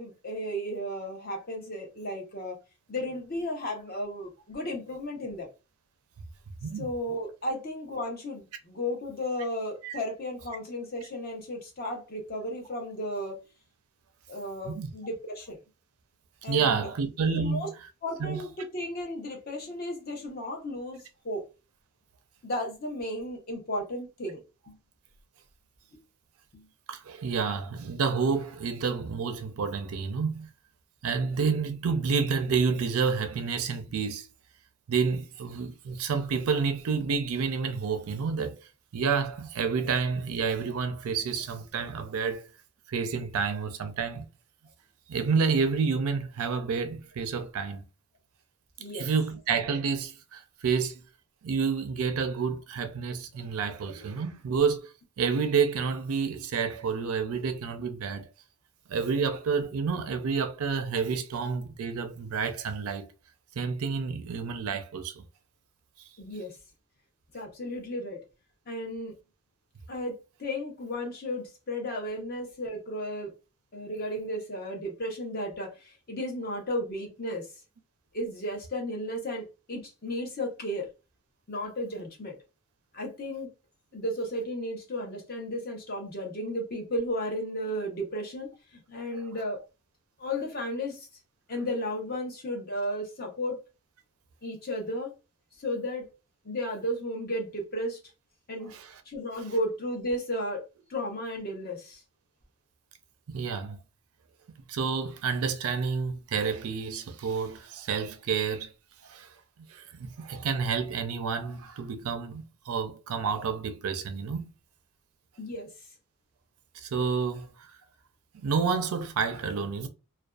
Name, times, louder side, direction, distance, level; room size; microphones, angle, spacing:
voice 1, 0.0-2.6 2.9-5.5 6.8-13.4 14.3-15.6 16.4-16.9 17.3-17.7 18.0-21.4 22.4-24.4 24.7-24.8 26.5-26.7 48.8-49.1 66.2-66.5 67.3-68.2 68.7-69.1 69.9-70.1 70.4-73.3 73.7-77.5 78.1-80.9 81.5-82.4 82.9-83.5 83.9-88.5 88.9-89.6 90.2-91.1 91.5-93.6 94.4-95.1 95.6-96.1 96.4-98.0 98.5-98.7 99.1-100.6 100.9-102.0 115.4-115.7, left 1 dB, 45° left, 0.7 m, -34 dB
voice 2, 16.5-17.7 18.2-18.5 26.9-30.5 31.0-34.3 34.9-42.5 42.9-44.2 45.1-47.8 48.9-51.0 51.4-54.9 55.2-58.3 58.9-63.1 63.6-65.2 98.6-99.0 103.3-103.8 104.7-108.7 109.0-109.3 109.7-114.4 116.7-117.7 118.3-119.9, right 5 dB, 80° right, 0.4 m, -29 dB
2.5 x 2.2 x 2.3 m
head